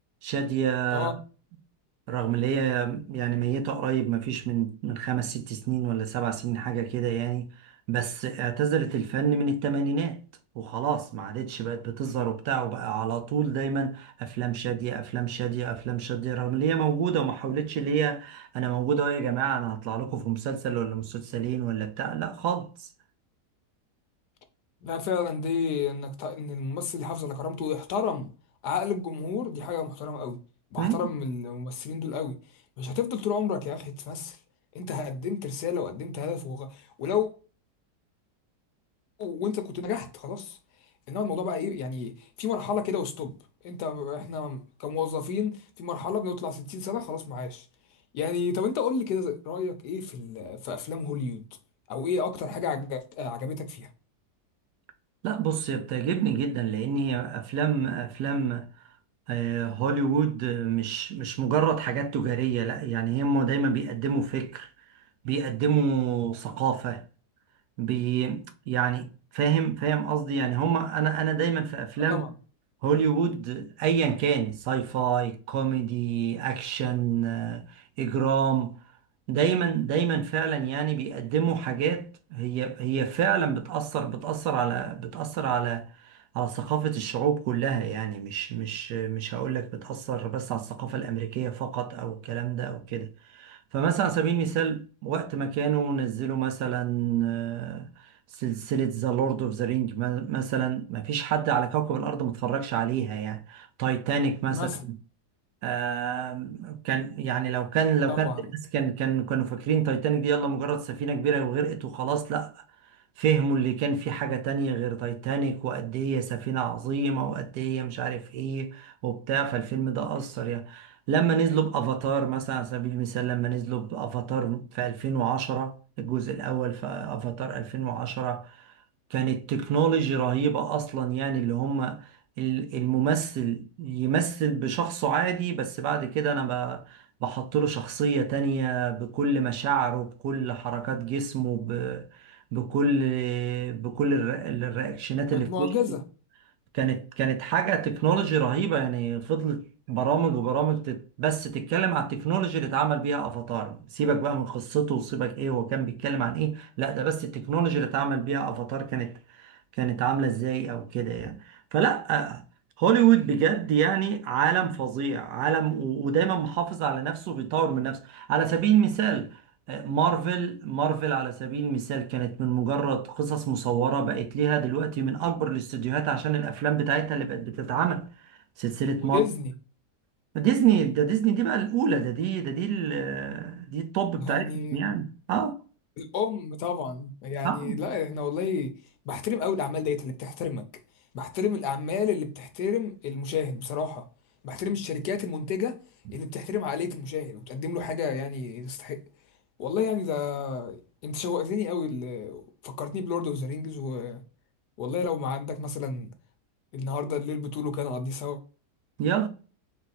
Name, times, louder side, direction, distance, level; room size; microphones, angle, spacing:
voice 1, 0.2-1.1 2.1-10.2 10.6-22.9 30.8-31.1 55.2-58.7 59.3-64.7 65.2-67.0 67.8-69.1 69.3-72.3 72.8-77.6 78.0-78.7 79.3-97.9 98.4-104.6 105.6-108.3 108.7-112.5 113.2-128.7 129.1-132.0 132.4-145.7 146.7-162.4 162.8-169.4 169.7-178.1 178.6-179.2 180.3-184.4 184.7-185.6 187.4-187.8 209.0-209.3, right 8 dB, 75° right, 1.1 m, -27 dB
voice 2, 24.8-28.3 28.6-30.4 30.7-32.3 32.8-34.4 34.7-37.3 39.2-40.6 41.1-42.1 42.4-43.3 43.6-47.7 48.1-51.4 51.9-53.9 72.1-72.3 104.5-104.9 108.1-108.5 145.3-146.0 179.1-179.5 184.2-184.8 186.0-188.7 189.1-190.6 191.1-194.0 194.4-195.8 196.1-199.0 199.6-204.2 204.8-206.1 206.7-208.4, left 6 dB, 75° left, 1.2 m, -31 dB
4.0 x 2.6 x 4.0 m
omnidirectional pair, 1.8 m